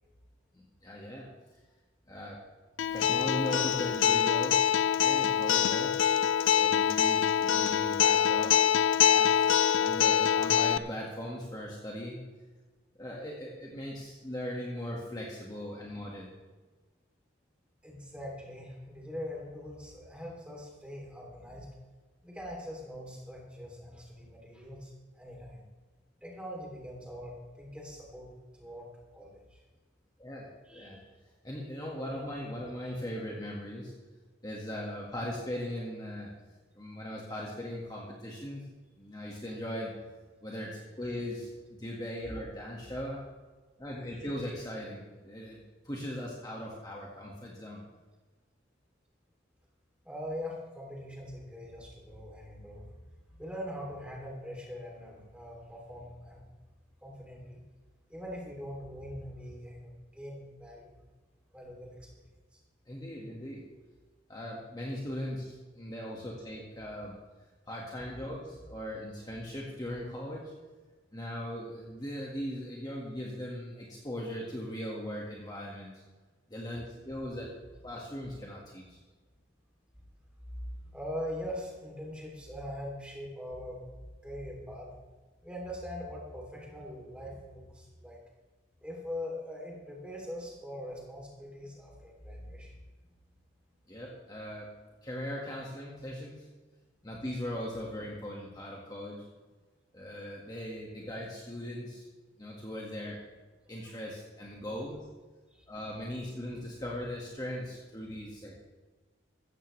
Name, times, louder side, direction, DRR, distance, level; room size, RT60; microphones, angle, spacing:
voice 1, 0.5-1.3 2.1-2.4 2.9-4.6 5.0-5.9 6.5-8.7 9.0-9.5 9.8-12.2 13.0-16.3 30.2-31.0 31.4-33.9 34.4-36.3 36.8-38.7 39.0-39.9 40.4-43.2 43.8-45.6 45.8-47.8 62.9-63.6 64.3-67.2 67.7-70.5 71.1-76.0 76.5-77.5 77.8-79.0 93.9-94.7 95.0-96.5 97.0-99.3 99.9-102.1 102.4-103.2 103.7-105.0 105.7-108.6, equal, 20° left, -4 dB, 1.8 m, -39 dB
Acoustic guitar, 2.8-10.8, left 9 dB, 80° left, 0.4 m, -25 dB
voice 2, 17.8-21.7 22.2-25.6 26.2-28.9 29.1-29.6 30.7-31.0 50.0-52.8 53.3-56.4 57.0-57.6 58.1-60.9 61.5-62.1 62.5-62.6 80.5-83.8 84.2-84.9 85.4-88.2 88.8-92.7 103.7-103.9 105.5-105.6, equal, 5° right, -2 dB, 3.1 m, -42 dB
16.0 x 15.0 x 3.3 m, 1.3 s
head